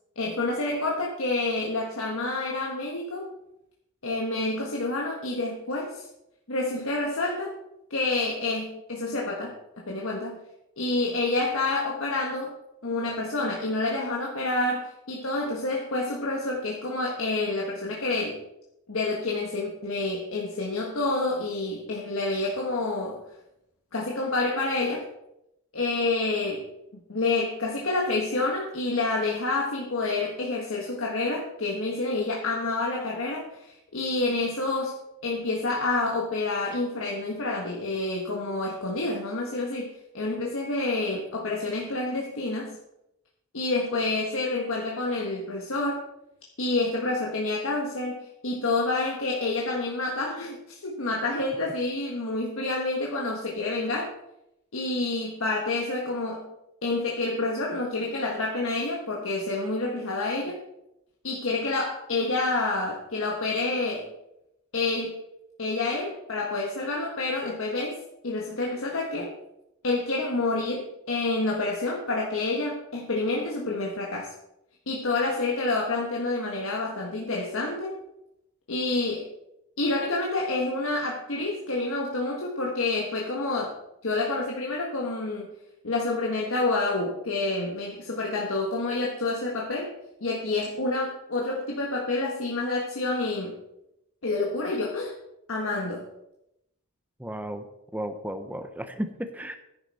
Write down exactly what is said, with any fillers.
Eh, fue una serie corta que la chama era médico, eh, médico cirujano, y después resulta y resalta que es, es sociópata, a fin de cuentas, y ella está operando una persona y no le dejan operar y todo, entonces después su profesor, que es como eh, la persona que de quien ense le enseñó todo y eh, le veía como casi que un padre para ella, eh, le casi que la traiciona y la deja sin poder ejercer su carrera, que es medicina, y ella amaba la carrera, y en eso empieza a operar infra, no infra, eh, como escondidas, vamos a decirlo así, en una especie de operaciones clandestinas, y después se reencuentra con el profesor, y este profesor tenía cáncer, y todo va en que ella también mata, mata gente así muy fríamente cuando se quiere vengar, y parte de eso es como entre que el profesor no quiere que la atrapen a ella porque se ve muy reflejada a ella, y quiere que la, ella, que la opere él, ella él para poder salvarlo, pero después ves y resulta, resulta que él quiere morir en la operación para que ella experimente su primer fracaso. Y toda la serie te lo va planteando de manera bastante interesante. Y irónicamente es una actriz que a mí me gustó mucho porque fue como, yo la conocí primero con La Sorprendente Abogada Wu, que me super encantó cómo ella actuó ese papel. Y aquí es una, otro tipo de papel así más de acción y, y de locura, y yo amando. Wow, wow, wow, wow.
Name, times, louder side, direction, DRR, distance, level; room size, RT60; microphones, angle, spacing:
voice 1, 0.1-3.3 4.0-6.1 6.5-7.5 7.9-9.5 9.9-10.4 10.8-12.5 12.8-18.4 18.9-23.2 23.9-25.0 25.7-26.6 27.1-34.9 35.2-42.8 43.5-46.0 46.6-54.1 54.7-56.5 56.8-60.6 61.2-64.1 64.7-65.2 65.6-68.0 68.2-69.3 69.8-74.3 74.9-77.9 78.7-79.3 79.8-83.7 84.0-85.5 85.8-89.9 90.2-93.6 94.2-95.1 95.5-96.0, left 2 dB, 70° left, -1 dB, 1.5 m, -28 dB
voice 2, 97.2-97.6 97.9-99.6, right 1 dB, 5° right, 8 dB, 0.9 m, -34 dB
10.5 x 9.9 x 4.3 m, 0.85 s
head